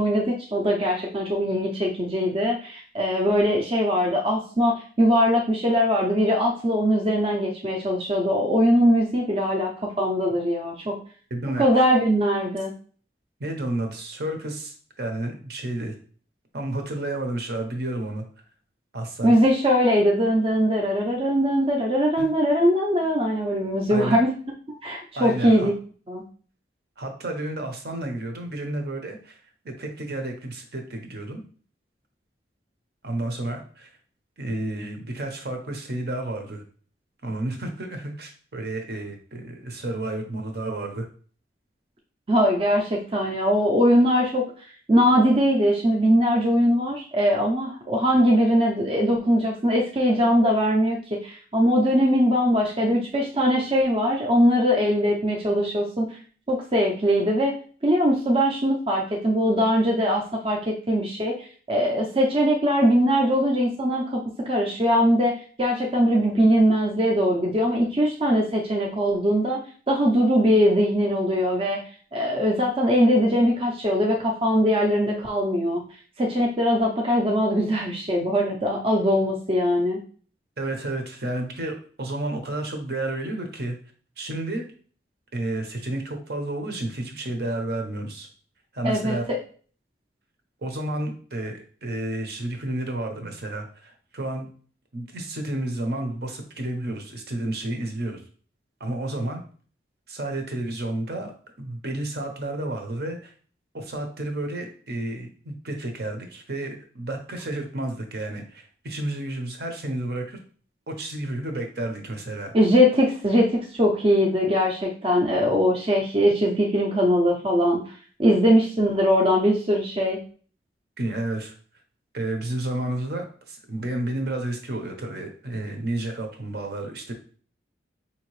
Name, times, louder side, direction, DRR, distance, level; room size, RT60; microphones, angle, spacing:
voice 1, 0.0-10.9 11.6-12.7 19.2-24.3 24.7-25.7 26.1-26.2 42.3-44.4 44.9-56.0 56.5-57.6 57.8-61.3 61.7-65.3 65.6-71.8 72.1-75.8 76.2-80.0 88.8-89.4 112.5-117.8 118.2-120.2, equal, 30° right, -1 dB, 0.6 m, -21 dB
voice 2, 11.3-11.8 13.4-15.9 16.5-18.2 18.9-19.4 23.9-24.2 25.2-25.7 27.0-31.4 33.0-33.9 34.4-36.6 37.2-41.1 80.6-83.8 84.2-84.6 85.3-88.3 88.7-89.2 90.6-94.4 94.9-98.2 98.8-99.4 100.1-103.3 103.7-110.4 110.9-112.5 121.0-121.5 122.1-127.1, right 1 dB, 55° right, 3 dB, 0.8 m, -31 dB
4.9 x 2.8 x 3.1 m, 0.43 s
head